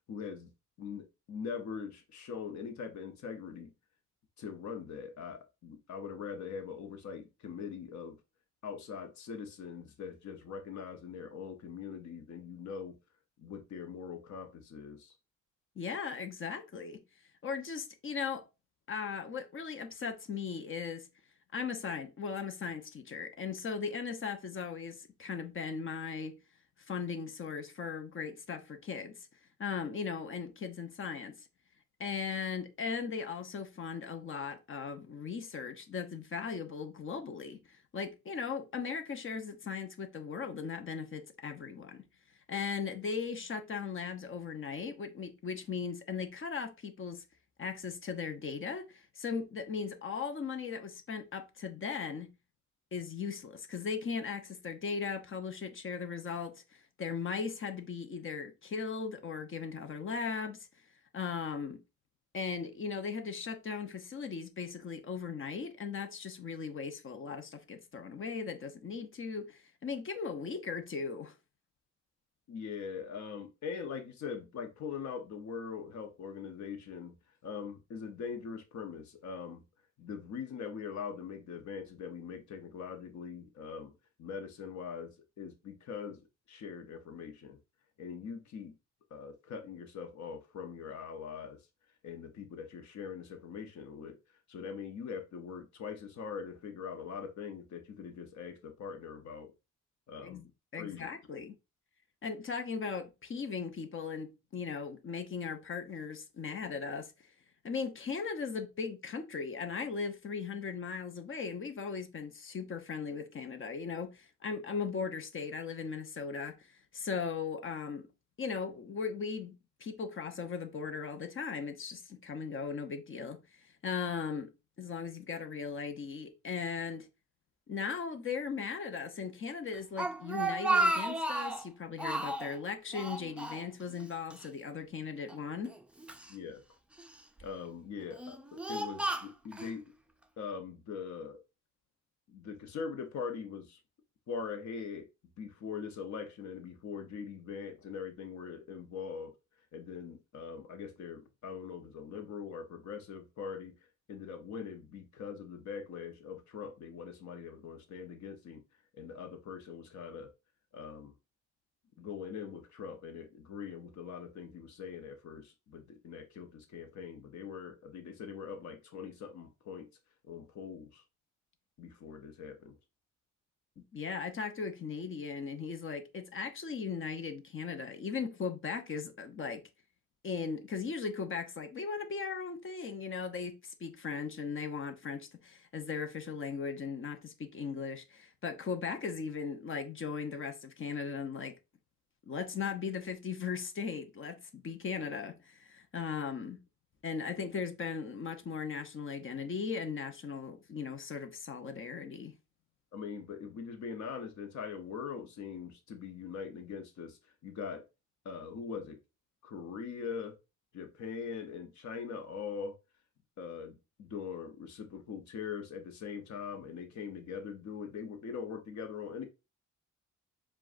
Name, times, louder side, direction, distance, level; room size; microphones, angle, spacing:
voice 1, 0.1-0.5 0.8-3.7 4.4-8.2 8.6-13.0 13.4-15.2 72.5-77.1 77.4-79.6 80.0-86.2 86.5-87.6 88.0-88.7 89.1-91.6 92.0-94.2 94.5-99.5 100.1-100.4 100.8-101.1 136.3-136.6 137.4-139.8 140.4-141.4 142.3-143.8 144.3-145.1 145.4-149.3 149.7-153.8 154.1-158.6 158.9-160.3 160.7-161.1 162.0-169.9 170.3-171.0 171.8-172.7 202.9-207.8 208.2-209.0 209.4-210.4 210.7-212.8 213.4-219.3, left 6 dB, 65° left, 0.9 m, -42 dB
voice 2, 15.8-17.0 17.4-18.5 18.9-21.1 21.5-26.4 26.9-29.3 29.6-31.4 32.0-42.0 42.5-47.2 47.6-52.3 52.9-60.7 61.1-61.8 62.3-71.3 100.2-101.6 102.2-107.1 107.6-118.1 118.4-124.5 124.8-127.1 127.7-135.8 173.8-179.6 180.2-191.6 192.3-196.6 197.0-202.3, left 5 dB, 40° left, 0.9 m, -38 dB
Speech, 129.7-131.6 132.0-132.5 132.9-134.0 134.3-134.5 135.3-136.3 137.0-137.4 138.0-139.7, right 2 dB, 5° right, 0.4 m, -33 dB
7.1 x 2.4 x 2.6 m
cardioid pair, 90°, 30 cm